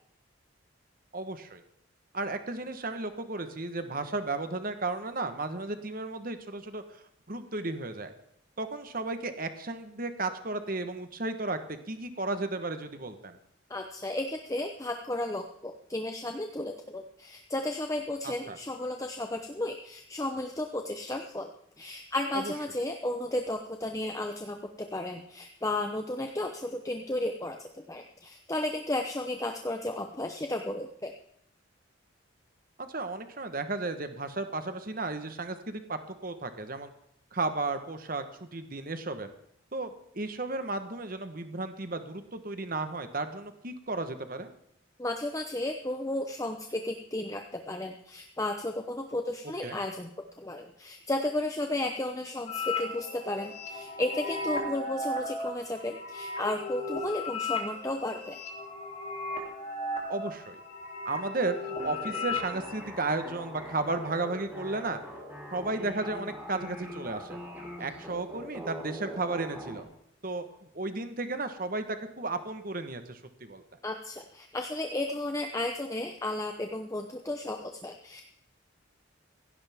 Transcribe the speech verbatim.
অবশ্যই। আর একটা জিনিস আমি লক্ষ্য করেছি যে ভাষার ব্যবধানের কারণে না মাঝে, মাঝে টিমের মধ্যেই ছোট, ছোট গ্রুপ তৈরি হয়ে যায়। তখন সবাইকে একসঙ্গে কাজ করাতে এবং উৎসাহিত রাখতে কি, কি করা যেতে পারে যদি বলতেন? আচ্ছা, এক্ষেত্রে ভাগ করা লক্ষ্য টিমের সামনে তুলে ধরুন, যাতে সবাই বোঝেন আচ্ছা, সফলতা সবার জন্যই সম্মিলিত প্রচেষ্টার ফল। আর মাঝে অবশ্যই। মাঝে অন্যদের দক্ষতা নিয়ে আলোচনা করতে পারেন, বা নতুন একটা ছোট টিম তৈরি করা যেতে পারে। তাহলে কিন্তু একসঙ্গে কাজ করার যে অভ্যাস সেটা গড়ে উঠবে। আচ্ছা, অনেক সময় দেখা যায় যে ভাষার পাশাপাশি না এই যে সাংস্কৃতিক পার্থক্যও থাকে। যেমন খাবার, পোশাক, ছুটির দিন এসবের। তো এসবের মাধ্যমে যেন বিভ্রান্তি বা দূরত্ব তৈরি না হয় তার জন্য কি করা যেতে পারে? মাঝে মাঝে বহু সাংস্কৃতিক দিন রাখতে পারেন, বা ছোট কোনো প্রদর্শনীর ওকে। আয়োজন করতে পারেন, যাতে করে সবাই একে অন্যের সংস্কৃতি বুঝতে পারেন। এতে কিন্তু ভুল বোঝাবুঝি কমে যাবে, আর কৌতূহল এবং সম্মানটাও বাড়বে। অবশ্যই। আমাদের অফিসের সাংস্কৃতিক আয়োজন বা খাবার ভাগাভাগি করলে না সবাই দেখা যায় অনেক কাছাকাছি চলে আসে। এক সহকর্মী তার দেশের খাবার এনেছিল। তো ওই দিন থেকে না সবাই তাকে খুব আপন করে নিয়েছে সত্যি বলতে। আচ্ছা, আসলে এই ধরনের আয়োজনে আলাপ এবং বন্ধুত্ব সহজ হয়।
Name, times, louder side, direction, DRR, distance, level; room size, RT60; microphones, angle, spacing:
voice 1, 1.1-1.6 2.1-6.8 7.3-8.1 8.6-13.4 18.2-18.6 22.3-22.5 32.8-36.9 37.3-39.3 39.7-44.5 49.6-49.8 60.1-60.6 61.0-65.0 65.5-67.4 67.8-69.8 70.2-73.6, right 3 dB, 45° right, 8 dB, 1.2 m, -34 dB
voice 2, 13.7-21.5 21.8-31.1 45.0-50.1 50.4-58.4 73.8-78.2, left 1 dB, 15° left, 4 dB, 0.8 m, -33 dB
sound 1, 52.5-62.8, left 3 dB, 30° left, 2.9 m, -36 dB
sound 2, 61.8-69.8, equal, 10° right, 3.3 m, -42 dB
16.5 x 16.5 x 3.6 m, 0.75 s
head